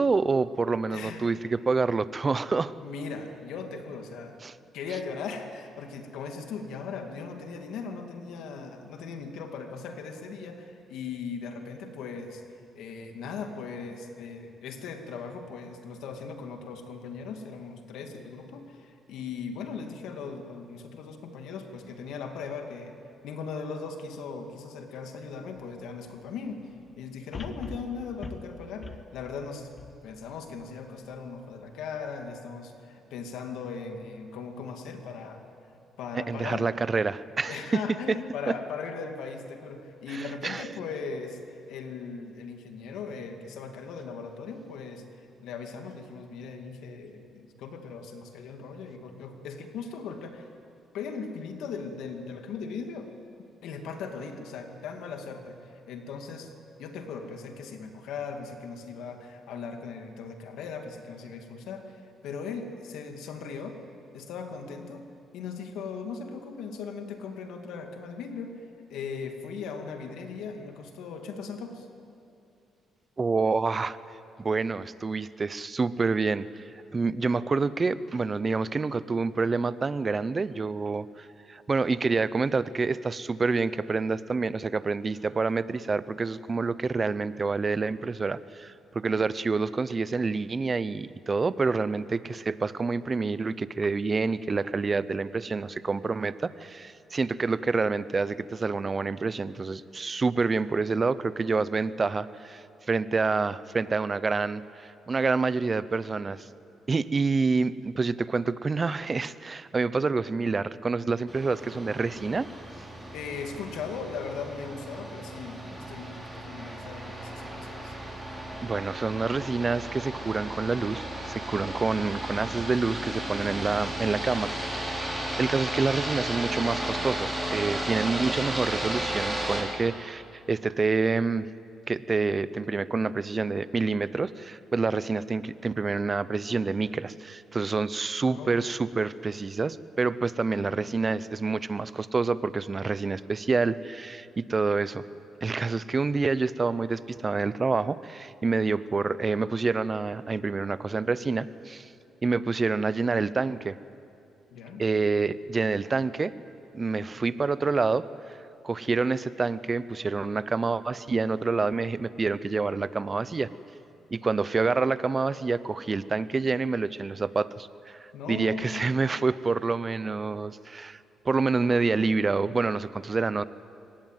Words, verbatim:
o por lo menos no tuviste que pagarlo todo? Mira, yo te juro, o sea, quería llorar porque como dices tú, y ahora yo no tenía dinero, no tenía, no tenía ni creo para el pasaje de ese día y de repente pues eh, nada, pues eh, este trabajo pues lo estaba haciendo con otros compañeros, éramos tres el grupo y bueno, les dije a, los, a mis otros dos compañeros pues que tenía la prueba, que ninguno de los dos quiso, quiso acercarse a ayudarme, pues ya no es culpa mía. Y ellos dijeron, bueno, ya nada, va a tocar pagar. La verdad nos pensamos que nos iba a costar un ojo de la cara, ya estamos pensando en, en cómo, cómo hacer para, para En dejar la pagar, carrera. para, para ir del país, te juro. Y de repente, pues, el, el ingeniero eh, que estaba a cargo del laboratorio, pues, le avisamos, le dijimos, mire, dije, disculpe, pero se nos cayó el rollo y golpeó. Es que justo golpea, pega en el pilito del, del, de la cama de vidrio y le parte a todito, o sea, tan mala suerte. Entonces, yo te juro, pensé que se iba a enojar, pensé que nos iba a hablar con el director de carrera, pensé que nos iba a expulsar, pero él se sonrió, estaba contento y nos dijo, no se preocupen, solamente compren otra cama de vidrio. Eh, fui a una vidriería y me costó ochenta centavos. Oh, bueno, estuviste súper bien. Mm, Yo me acuerdo que, bueno, digamos que nunca tuve un problema tan grande. Yo, bueno, y quería comentarte que está súper bien que aprendas también, o sea, que aprendiste a parametrizar, porque eso es como lo que realmente vale de la impresora. Porque los archivos los consigues en línea y, y todo, pero realmente que sepas cómo imprimirlo y que quede bien y que la calidad de la impresión no se comprometa, siento que es lo que realmente hace que te salga una buena impresión. Entonces, súper bien por ese lado, creo que llevas ventaja frente a, frente a una gran, una gran mayoría de personas. Y, y, pues yo te cuento que una vez a mí me pasó algo similar. ¿Conoces las impresoras que son de resina? Eh, he escuchado, la verdad no me he usado, pero sí estoy un poquito familiarizado con esas cosas. Bueno, son unas resinas que se curan con la luz, se curan con, con haces de luz que se ponen en la, en la cama. El caso es que las resinas son mucho más costosas, eh, tienen mucha mejor resolución, pone que este te, mm, que te, te imprime con una precisión de milímetros, pues las resinas te, incri- te imprimen una precisión de micras, entonces son súper, Oh, súper precisas, pero pues también la resina es, es mucho más costosa porque es una resina especial y todo eso. El caso es que un día yo estaba muy despistado en el trabajo y me dio por, eh, me pusieron a, a imprimir una cosa en resina y me pusieron a llenar el tanque. ¿ya? Eh, llené el tanque, me fui para otro lado, cogieron ese tanque, pusieron una cama vacía en otro lado y me, me pidieron que llevara la cama vacía. Y cuando fui a agarrar la cama vacía, cogí el tanque lleno y me lo eché en los zapatos. Diría que se No. me fue por lo menos, por lo menos media libra, o bueno, no sé cuántos eran, ¿no?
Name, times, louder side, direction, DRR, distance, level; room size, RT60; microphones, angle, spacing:
voice 1, 0.0-2.7 4.4-4.5 36.3-37.6 38.5-38.6 40.1-40.6 73.2-74.0 74.4-76.6 76.9-106.5 106.9-112.5 118.6-125.1 125.4-130.2 130.5-131.5 131.9-145.0 145.4-151.9 152.2-153.8 154.8-156.3 156.7-158.1 158.6-163.5 164.1-173.4, right 4 dB, 30° right, 16 dB, 0.8 m, -27 dB
voice 2, 0.9-1.3 2.8-4.4 4.7-12.4 12.7-22.9 23.2-26.6 27.0-28.9 29.1-29.7 30.0-35.4 36.0-36.7 37.5-45.0 45.4-50.5 50.9-53.1 53.6-56.5 56.8-63.8 64.1-65.0 65.3-68.5 68.9-71.9 113.1-117.9 138.2-138.6 154.5-154.8 168.1-168.9, left 5 dB, 85° left, 5 dB, 2.3 m, -38 dB
sound 1, 25.6-25.7 27.3-30.6 31.1-31.2, left 3 dB, 35° left, 1.5 m, -42 dB
sound 2, 111.3-129.6, right 1 dB, 5° right, 6.0 m, -34 dB
23.5 x 19.0 x 9.3 m, 2.6 s
cardioid pair, 90°, 0 cm